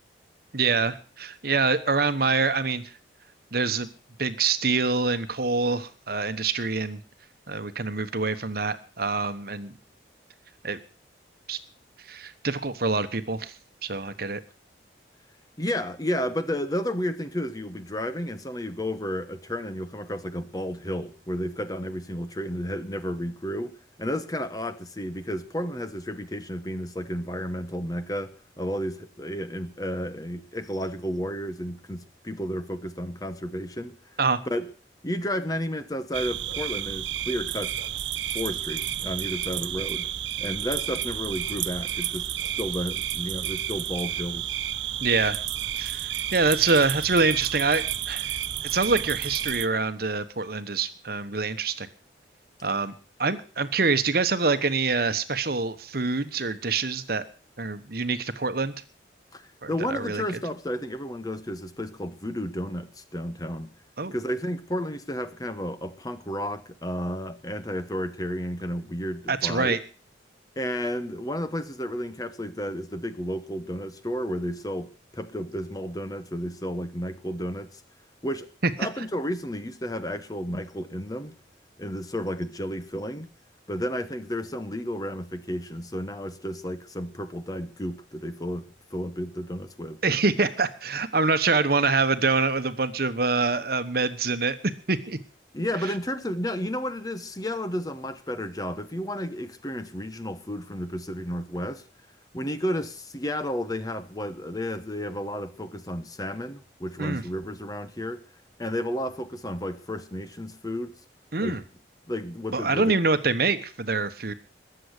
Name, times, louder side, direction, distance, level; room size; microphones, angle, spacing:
voice 1, 0.5-2.8 3.5-3.9 4.2-7.0 7.5-9.7 10.6-10.8 11.5-11.6 12.1-13.5 13.8-14.4 34.2-34.4 45.0-45.4 45.8-48.4 48.6-51.9 52.6-52.9 53.2-57.3 57.6-58.7 59.6-60.2 64.0-64.1 69.3-69.8 78.6-78.7 90.0-94.6 94.9-95.2 107.0-107.2 111.3-111.6 112.5-114.3, right 4 dB, 55° right, 1.1 m, -25 dB
voice 2, 15.6-33.9 34.5-34.7 35.0-37.7 38.3-40.1 40.4-44.5 59.3-63.7 64.1-69.8 70.6-77.8 78.2-78.5 78.8-81.3 81.8-83.3 83.7-90.0 95.5-101.8 102.3-108.2 108.6-110.9 111.4-111.6 112.1-113.0, equal, 20° left, 1.0 m, -32 dB
sound 1, 36.1-49.7, right 10 dB, 80° right, 0.9 m, -31 dB
21.5 x 7.9 x 6.6 m
head